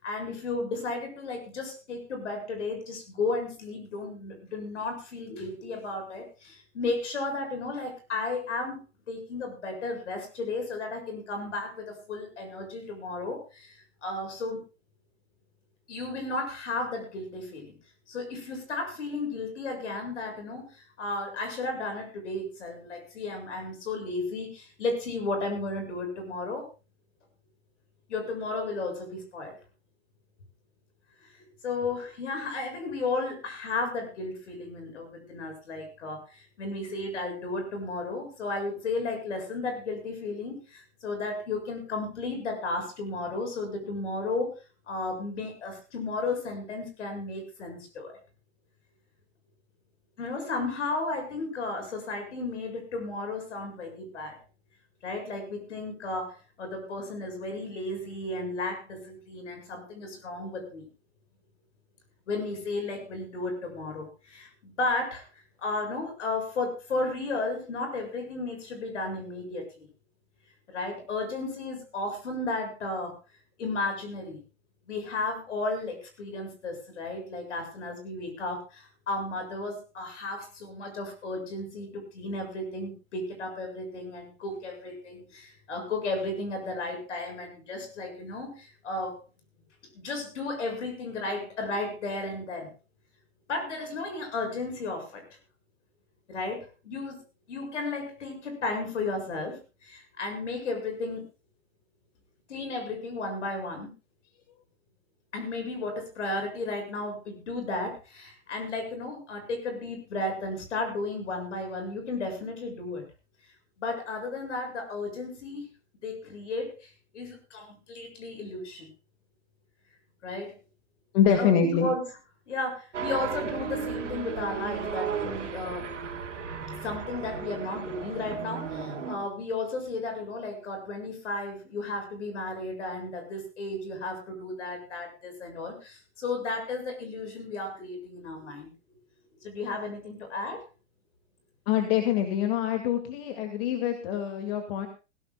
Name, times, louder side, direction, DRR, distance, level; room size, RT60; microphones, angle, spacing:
voice 1, 0.0-8.8 9.1-14.6 15.9-17.8 18.1-26.7 28.1-29.6 31.2-44.5 44.9-48.2 50.2-54.4 55.0-60.9 62.3-69.9 70.7-73.2 73.6-74.4 74.9-89.2 89.9-92.7 93.5-95.2 96.3-97.2 97.5-101.2 102.5-103.9 105.3-113.0 113.8-115.6 116.0-118.9 120.2-120.5 121.3-122.0 122.5-125.9 126.8-138.7 139.4-140.6, left 3 dB, 70° left, 5 dB, 7.2 m, -34 dB
voice 2, 121.1-121.9 141.7-144.9, left 8 dB, 50° left, 5 dB, 2.3 m, -25 dB
sound 1, 122.9-129.2, right 6 dB, 75° right, 2.8 m, -35 dB
21.0 x 17.0 x 2.3 m, 0.30 s
figure-of-eight pair, 100°, 37 cm